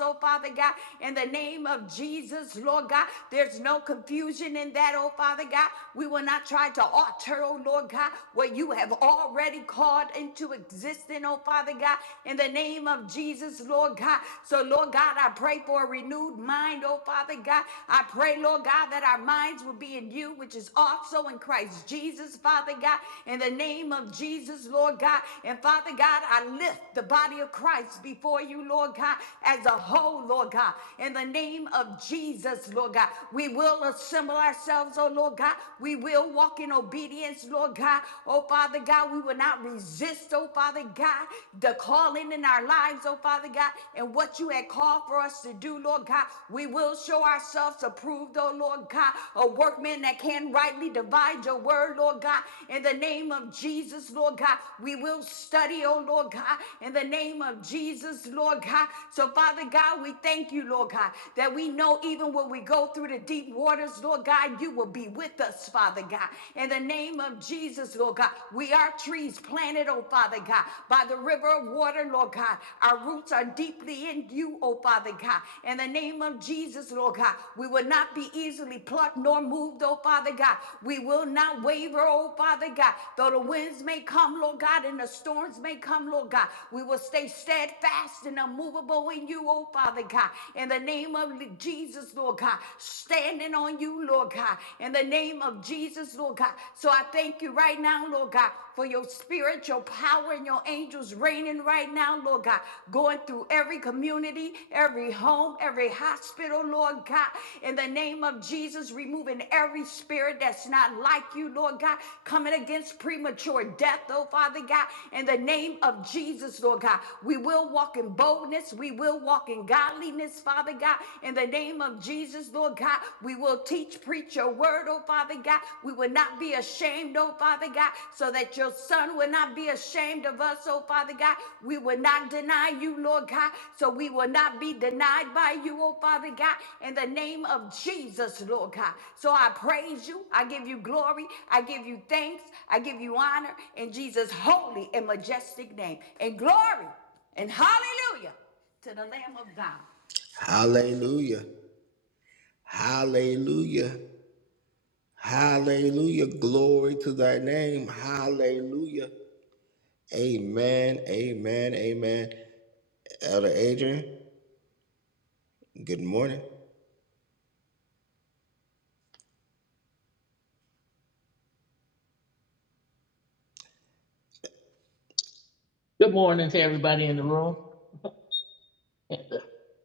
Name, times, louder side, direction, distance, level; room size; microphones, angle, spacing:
voice 1, 0.0-146.9 147.4-148.3 148.9-149.8, left 6 dB, 40° left, 0.9 m, -27 dB
voice 2, 150.1-151.4 152.7-154.0 155.2-159.1 160.1-162.3 163.2-164.0 165.9-166.4, right 3 dB, 45° right, 1.2 m, -25 dB
voice 3, 176.0-177.6 178.3-178.4 179.1-179.4, left 2 dB, 20° left, 0.7 m, -24 dB
24.5 x 16.5 x 9.7 m
head